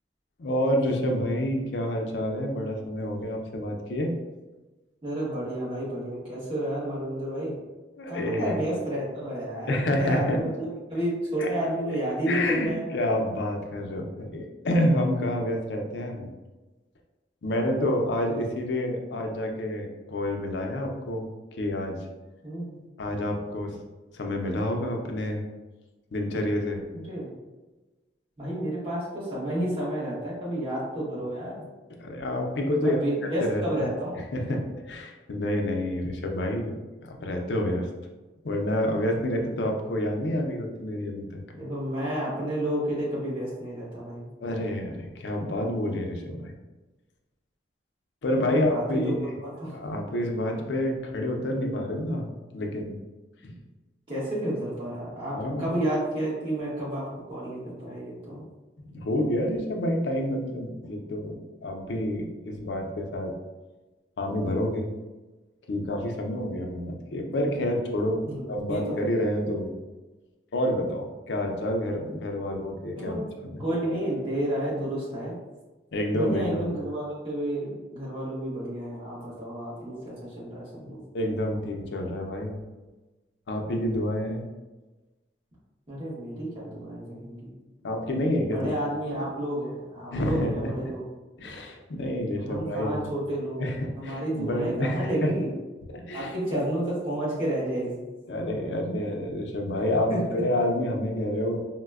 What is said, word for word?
और ऋषभ भाई, क्या हाल चाल है? बड़ा समय हो गया आपसे बात किए। अरे बढ़िया भाई बढ़िया। कैसे हो यार मानविंदर भाई? कहाँ यार अरे व्यस्त रहते हो यार, क्या यार मतलब कभी छोटे आदमी को याद ही नहीं कर रहे हैं। क्या बात कर रहे हो भाई? हम कहाँ व्यस्त रहते हैं। मैंने तो आज इसीलिए आज जाके कॉल मिलाया आपको कि आज हम्म। आज आपको स- समय मिला होगा अपने दिनचर्या से। अरे भाई मेरे पास तो समय ही समय रहता है, कभी याद तो करो यार। अरे आप ही को तो मैं याद व्य- करते व्यस्त कब रहता हूँ? रहते हैं। नहीं नहीं ऋषभ भाई, आप रहते हो व्यस्त। वरना व्यस्त नहीं रहते तो आपको याद नहीं आ रही होती मेरी अभी तक। देखो मैं अपने लोगों के लिए कभी व्यस्त नहीं रहता भाई। अरे अरे, क्या बात बोले ऋषभ भाई। पर भाई मैं आप बात ही तो बोल ये पाता हूँ। आप इस बात पे खड़े उतर नहीं पा रहे हो ना। लेकिन कैसे नहीं उतर पा रहा? आप हाँ, कब याद किया कि मैं कब आपको कॉल नहीं कर पाया, ये तो। हो गया ऋषभ भाई टाइम, मतलब ये तो आप भी इस बात के साथ हामी भरोगे कि काफी समय हो गया हमें बात किए। पर खैर छोड़ो, हम्म, अब ये बात तो कर है। ही रहे हैं तो और बताओ, क्या हाल चाल घर घर वालों के, क्या चलो, हाल चाल है? कोई नहीं, देर आए दुरुस्त आए। एकदम बढ़िया एकदम, घर एकदम। वालों के भी। घर वालों भी बढ़िया है। आप बताओ, आप लोग कैसा चल रहा है सब लोग? एकदम ठीक चल रहा है भाई। आप ही की दुआएं हैं। अरे मेरी क्या दुआएं रहेंगी। आपकी नहीं है क्या बड़े दुआ? आदमी आप लोग हैं, आप लोग हैं ना बड़े लोग। नहीं ऋषभ हम भाई। कहाँ छोटे लोग हैं, हमारी दुआएं बड़े कहाँ लगेंगी। आपके चरणों तक पहुंच के रह जाएगी। अरे अरे अरे ऋषभ भाई, आप बड़े आदमी हमें कह रहे हो?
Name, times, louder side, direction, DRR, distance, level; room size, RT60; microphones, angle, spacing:
voice 1, 0.4-4.2 8.0-8.6 9.7-10.4 11.4-11.5 12.3-16.3 17.4-21.3 21.6-22.1 23.0-23.8 24.1-25.4 26.1-26.8 32.0-33.0 33.4-33.9 34.3-36.8 37.0-37.9 38.4-41.4 44.4-46.5 48.2-49.2 49.7-53.0 53.4-53.6 55.3-55.7 58.8-63.4 64.2-64.9 65.7-68.2 68.5-69.8 70.5-73.1 73.5-73.6 75.9-76.7 81.1-82.6 83.5-84.4 87.8-88.7 90.1-90.7 91.4-93.1 93.6-95.3 95.9-96.3 98.3-101.6, left 1 dB, 75° left, 2 dB, 0.5 m, -28 dB
voice 2, 5.0-7.6 8.1-12.9 22.4-22.8 26.9-27.3 28.4-31.7 32.8-34.3 39.2-39.5 41.5-44.3 48.3-49.8 54.1-58.4 68.3-69.1 73.0-73.2 73.6-75.4 76.1-81.0 85.9-87.5 88.5-91.0 92.3-93.7 94.0-95.5 96.1-98.1 100.1-100.4, right 1 dB, 30° right, -8 dB, 1.1 m, -31 dB
4.0 x 2.1 x 2.3 m, 1.2 s
head